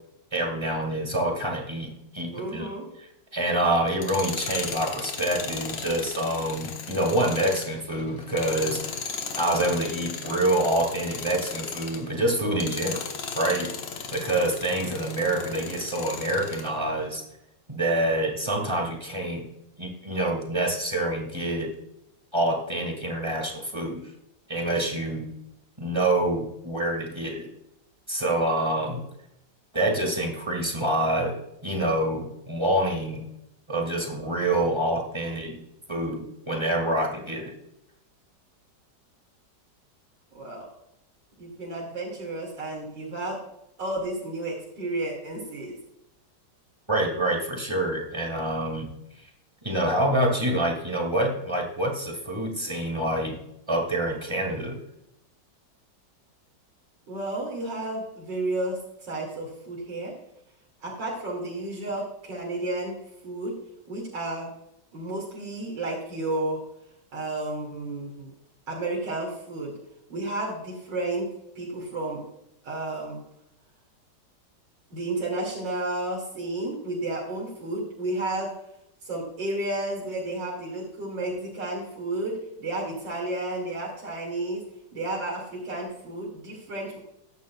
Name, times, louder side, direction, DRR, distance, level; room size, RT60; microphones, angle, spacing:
voice 1, 0.3-2.7 3.3-9.0 9.4-13.1 13.3-13.7 14.1-17.2 17.7-19.5 19.8-21.7 22.3-24.0 24.5-25.3 25.8-27.5 28.1-29.0 29.7-31.4 31.6-33.2 33.7-35.6 35.9-37.5 46.9-48.9 49.6-53.4 53.7-54.8, right 1 dB, 15° right, 1 dB, 1.9 m, -26 dB
voice 2, 2.3-2.9 35.2-35.4 40.3-40.7 41.4-43.4 43.8-45.8 57.1-60.1 60.8-63.0 63.2-63.6 63.9-64.5 64.9-66.6 67.1-68.3 68.7-69.8 70.1-71.3 71.5-72.2 72.6-73.2 74.9-78.5 79.0-87.0, right 2 dB, 80° right, -3 dB, 3.0 m, -32 dB
Tools, 3.9-12.1 12.5-16.7, left 6 dB, 80° left, 1.8 m, -36 dB
14.0 x 10.5 x 2.3 m, 0.85 s
omnidirectional pair, 1.9 m